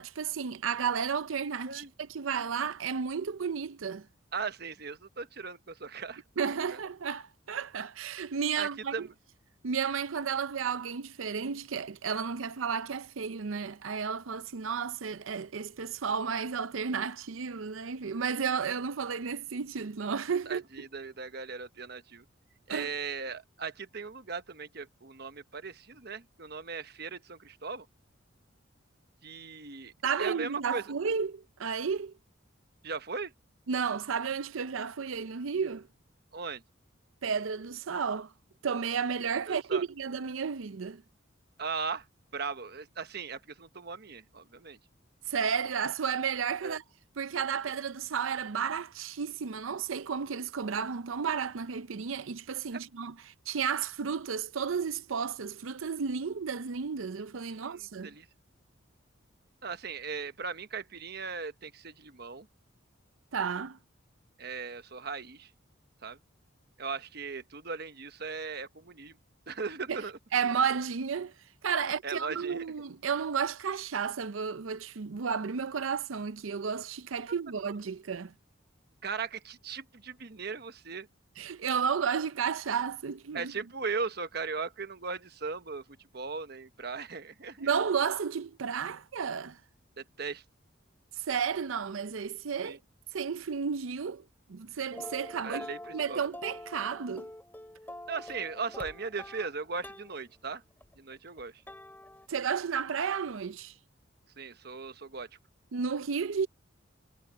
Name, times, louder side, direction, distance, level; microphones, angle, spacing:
voice 1, 0.0-4.1 6.4-9.1 9.6-20.6 22.7-22.9 30.0-32.1 33.7-35.9 37.2-38.3 38.6-41.0 45.3-46.8 47.2-53.1 53.5-58.1 63.3-63.8 69.9-70.0 70.3-71.3 71.6-78.3 81.4-83.5 87.6-89.6 91.3-92.8 93.1-94.2 94.5-95.7 95.9-97.3 102.3-103.7 105.7-106.5, right 6 dB, 85° right, 0.6 m, -32 dB
voice 2, 4.3-6.2 6.7-6.8 8.5-9.1 20.5-22.2 22.7-27.9 29.2-29.9 30.2-30.9 32.8-33.3 36.3-36.6 39.5-39.8 41.6-42.1 42.3-44.8 46.6-46.8 52.7-52.8 57.5-58.3 59.6-62.5 64.4-65.5 66.0-66.2 66.8-69.2 69.5-70.2 71.8-72.7 77.6-77.8 79.0-81.1 83.3-87.7 90.0-90.4 92.6-92.8 95.4-96.2 98.1-100.6 101.0-101.6 104.4-105.3, right 5 dB, 50° right, 1.1 m, -38 dB
sound 1, 94.9-100.1 100.8-102.3, left 1 dB, 10° left, 2.6 m, -45 dB
head